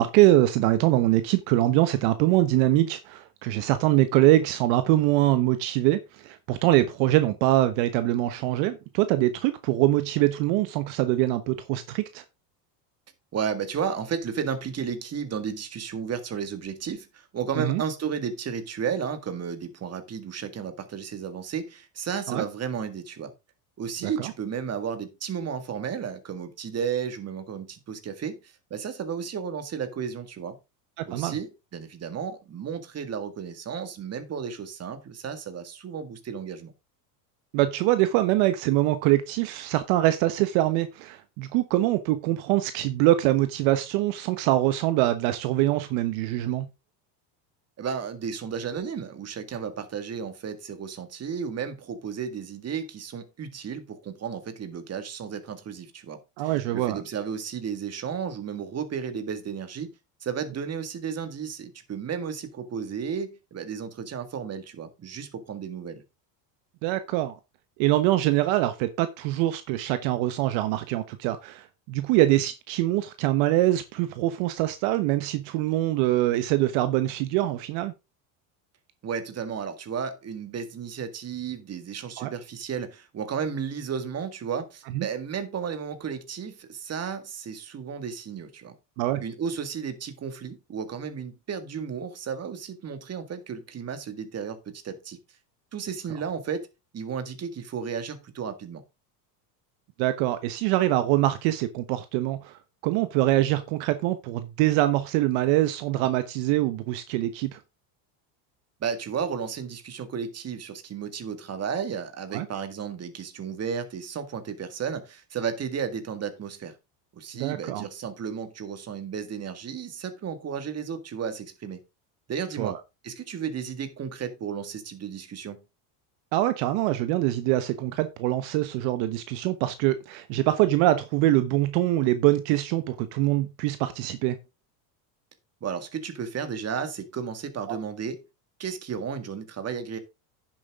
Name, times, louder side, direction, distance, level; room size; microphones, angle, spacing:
voice 1, 0.0-12.2 17.6-17.8 22.3-22.4 24.0-24.3 31.0-31.4 37.5-46.7 56.4-57.0 66.8-67.4 67.8-77.9 82.2-82.3 84.9-85.1 89.0-89.2 100.0-107.6 112.3-112.5 117.3-117.9 122.6-122.8 126.3-134.4 137.7-137.8, right 15 dB, 65° right, 1.2 m, -24 dB
voice 2, 13.3-23.3 23.8-30.6 31.1-36.7 47.8-59.9 60.2-66.0 79.0-88.8 89.2-95.2 95.7-96.7 96.9-98.8 108.8-116.8 117.1-121.8 122.3-122.8 123.0-125.6 135.6-138.2 138.6-140.0, right 7 dB, 30° right, 2.0 m, -33 dB
10.0 x 7.7 x 3.7 m
supercardioid pair, 115°, 50 cm